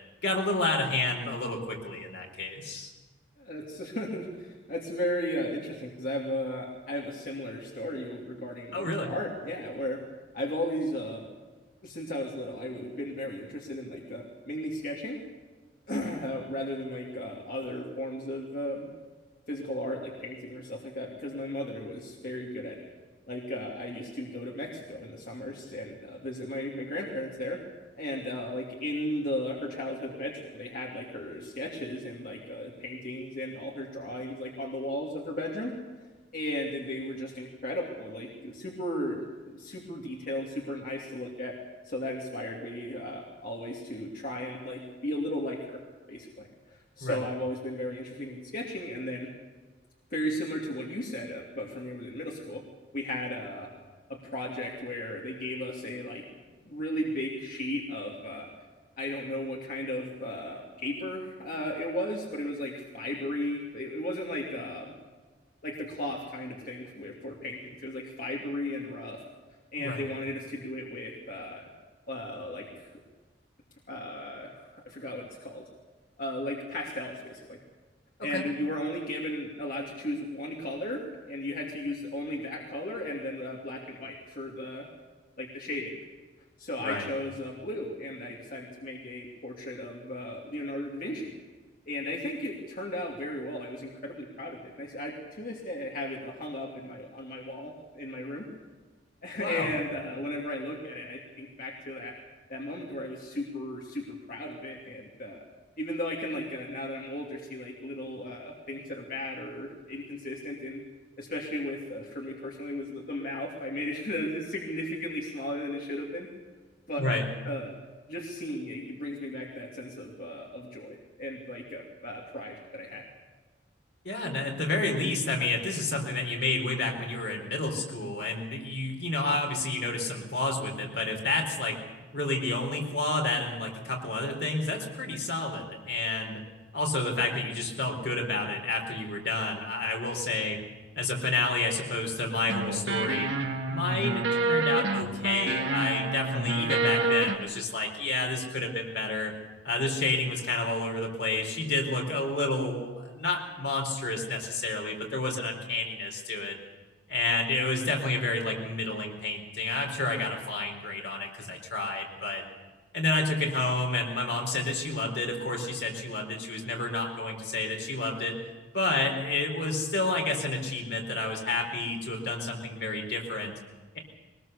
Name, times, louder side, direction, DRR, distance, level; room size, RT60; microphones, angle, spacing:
voice 1, 0.2-2.9 8.7-9.1 47.0-47.2 69.8-70.1 78.3-78.4 86.8-87.1 99.4-99.7 117.0-117.2 124.0-131.8 132.1-136.4 136.7-140.6 141.0-143.3 143.7-149.3 149.6-156.5 157.1-162.4 162.9-168.3 168.7-173.5, left 2 dB, 70° left, 2 dB, 4.1 m, -30 dB
voice 2, 3.4-10.0 10.3-11.3 11.8-15.2 15.9-18.9 19.5-22.9 23.3-27.6 27.9-35.7 36.3-41.5 41.8-45.8 46.1-49.3 50.1-52.6 52.9-53.7 54.1-56.2 56.6-58.5 59.0-64.9 65.6-69.2 69.7-71.7 72.1-73.0 73.9-75.6 76.2-77.6 78.2-84.9 85.4-86.0 86.6-91.3 91.9-98.5 99.2-102.1 102.5-105.4 105.8-110.8 111.2-116.3 116.9-117.0 117.4-117.7 118.1-123.1, left 1 dB, 50° left, -2 dB, 2.8 m, -35 dB
sound 1, 142.5-147.4, right 3 dB, 80° right, 1.8 m, -28 dB
22.5 x 20.5 x 6.8 m, 1.4 s
head